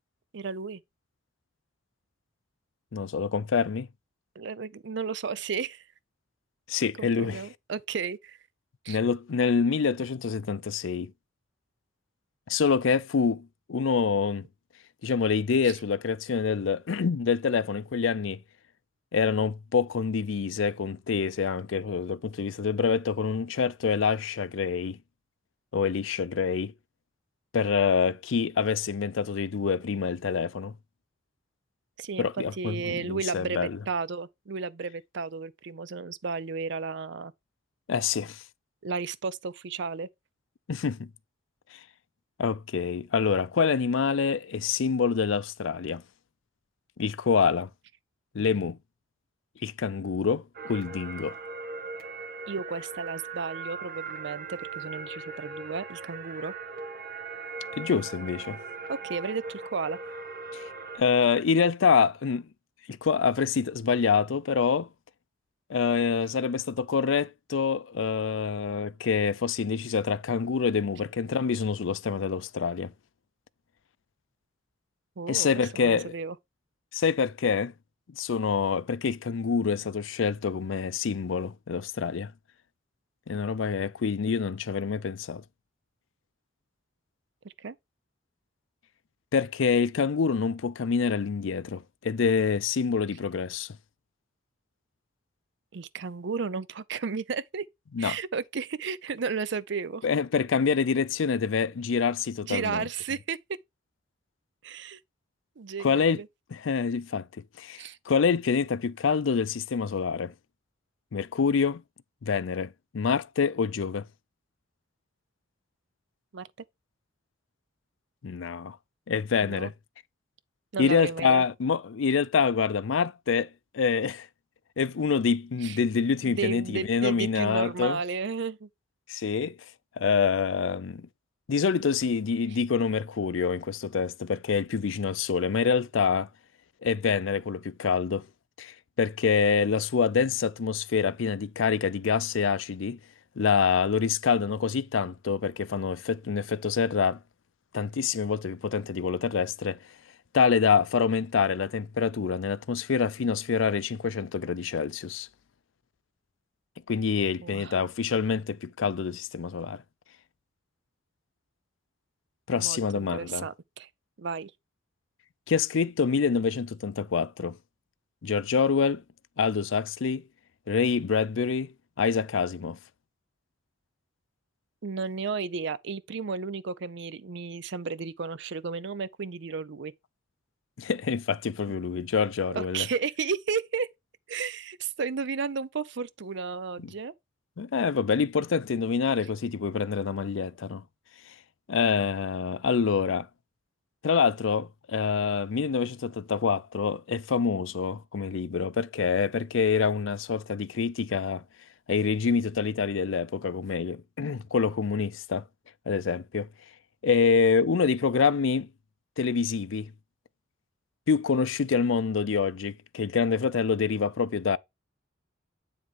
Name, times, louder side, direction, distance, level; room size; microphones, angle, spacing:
voice 1, 0.3-0.8 4.4-5.8 7.0-8.4 8.8-9.0 15.6-15.7 32.0-32.3 32.6-37.3 38.8-40.1 52.5-56.5 58.9-60.0 75.2-75.5 75.7-76.4 87.6-87.7 95.7-97.6 98.0-100.0 102.4-103.4 104.6-105.0 105.6-106.3 107.8-108.0 116.3-116.5 119.4-119.7 120.7-121.4 125.6-125.8 126.2-128.7 157.4-157.8 162.5-163.9 164.2-164.5 174.8-179.9 182.5-183.9 184.3-187.1, right 5 dB, 65° right, 0.6 m, -33 dB
voice 2, 2.9-3.9 6.7-7.4 8.9-11.1 12.5-14.4 15.0-18.4 19.1-25.0 25.7-26.7 27.5-30.7 32.2-33.8 37.9-38.4 40.7-41.1 42.4-46.0 47.0-47.7 48.3-48.8 49.6-51.4 57.7-58.6 60.5-60.7 60.9-62.5 62.9-64.9 65.7-72.9 75.3-76.1 76.9-77.7 78.1-82.3 83.3-85.4 89.3-93.7 97.9-98.2 100.0-102.8 105.8-106.2 106.5-107.3 107.6-110.3 111.1-111.8 112.2-114.0 118.2-118.8 119.1-119.7 120.8-123.5 123.7-124.3 124.8-128.0 129.1-129.6 130.0-131.1 131.5-136.3 136.8-138.3 138.6-143.0 143.4-147.2 147.7-149.8 150.3-155.3 156.9-159.8 162.5-163.5 165.5-167.6 168.2-169.0 169.4-170.2 170.7-172.8 180.8-182.9 186.8-186.9 187.6-190.8 191.7-193.3 194.0-201.4 201.9-205.4 205.9-206.5 207.0-208.7 209.2-209.9 211.1-214.6, left 6 dB, 85° left, 0.5 m, -26 dB
sound 1, 50.5-61.0, right 4 dB, 50° right, 1.3 m, -39 dB
9.4 x 3.5 x 4.6 m
head